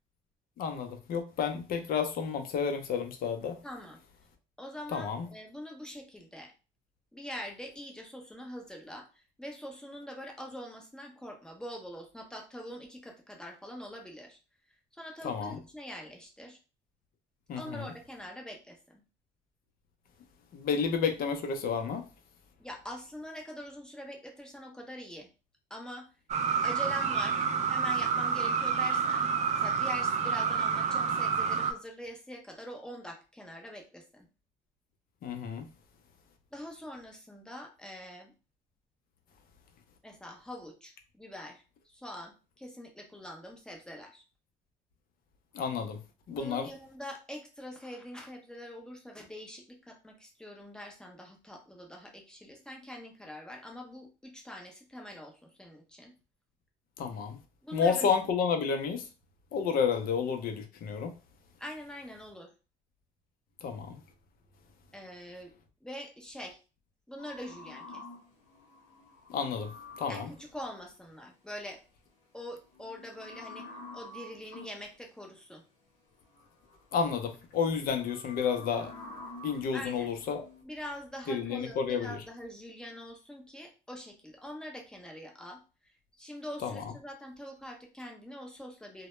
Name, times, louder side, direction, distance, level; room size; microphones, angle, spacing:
voice 1, 0.6-3.6 4.9-5.3 15.2-15.6 17.5-17.9 20.5-22.0 35.2-35.7 45.5-46.0 46.3-46.7 57.0-57.4 57.7-59.0 59.5-61.1 63.6-64.0 69.3-69.7 70.0-70.3 76.9-78.9 79.4-80.4 81.3-82.2 86.6-86.7, left 6 dB, 60° left, 0.5 m, -31 dB
voice 2, 3.6-4.0 4.6-6.5 7.1-14.4 14.9-16.6 17.5-19.0 22.6-25.3 25.7-26.1 26.5-29.3 29.6-34.3 36.5-38.3 40.0-44.2 46.3-56.1 57.6-58.1 61.6-62.5 64.9-65.5 65.8-66.6 67.1-68.0 70.1-71.8 72.3-73.7 73.9-75.6 79.7-80.1 80.6-85.6 86.2-89.1, equal, 5° left, 0.6 m, -44 dB
sound 1, 26.3-31.7, right 6 dB, 45° right, 0.4 m, -28 dB
sound 2, 67.2-70.5 72.6-74.8 76.2-76.8 77.3-80.6, left 2 dB, 85° left, 0.8 m, -48 dB
2.1 x 2.0 x 2.9 m
cardioid pair, 110°, 17 cm